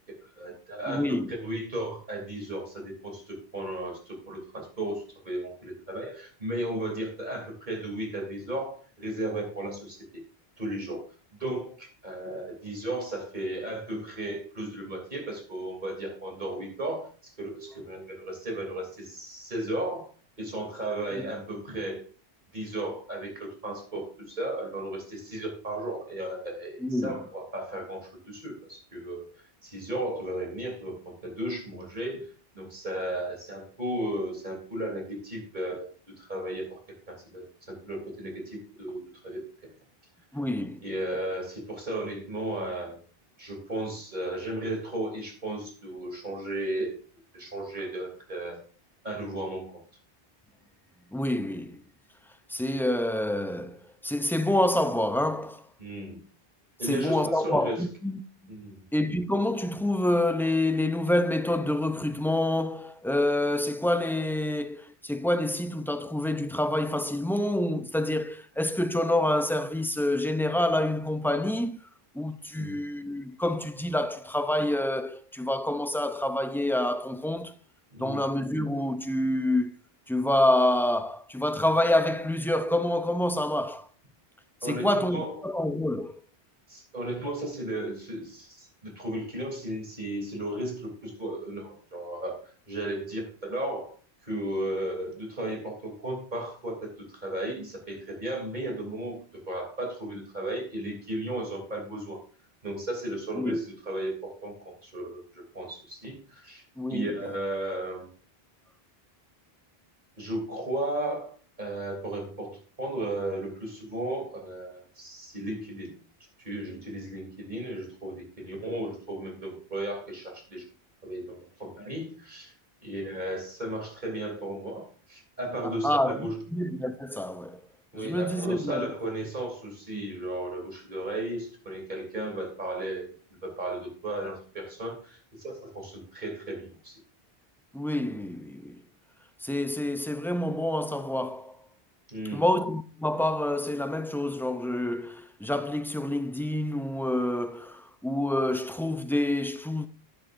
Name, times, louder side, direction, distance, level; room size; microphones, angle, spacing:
voice 1, 0.2-10.2 10.6-11.0 11.4-20.1 20.4-22.0 22.5-29.2 29.6-32.3 32.5-35.9 36.2-36.8 37.1-39.4 40.8-43.0 43.4-47.0 47.3-48.6 49.0-49.7 55.8-56.2 56.8-57.9 58.5-58.8 72.5-72.8 77.9-78.2 84.6-85.3 86.7-93.9 94.2-102.2 102.6-106.6 106.9-108.1 110.2-111.3 111.6-115.9 116.4-120.7 121.0-122.5 122.8-126.4 127.9-133.1 133.4-137.0 142.1-142.4, right 1 dB, 45° right, 3.2 m, -35 dB
voice 2, 0.9-1.3 21.2-21.3 26.8-27.2 40.3-40.8 51.1-51.8 52.5-55.6 56.8-58.6 58.9-71.8 72.1-77.5 78.0-79.7 80.1-83.9 84.6-86.1 103.4-103.6 106.8-107.1 125.6-127.6 127.9-128.9 137.7-138.8 139.4-141.6 142.3-149.9, left 1 dB, 5° left, 0.4 m, -27 dB
11.5 x 10.0 x 2.6 m
omnidirectional pair, 1.0 m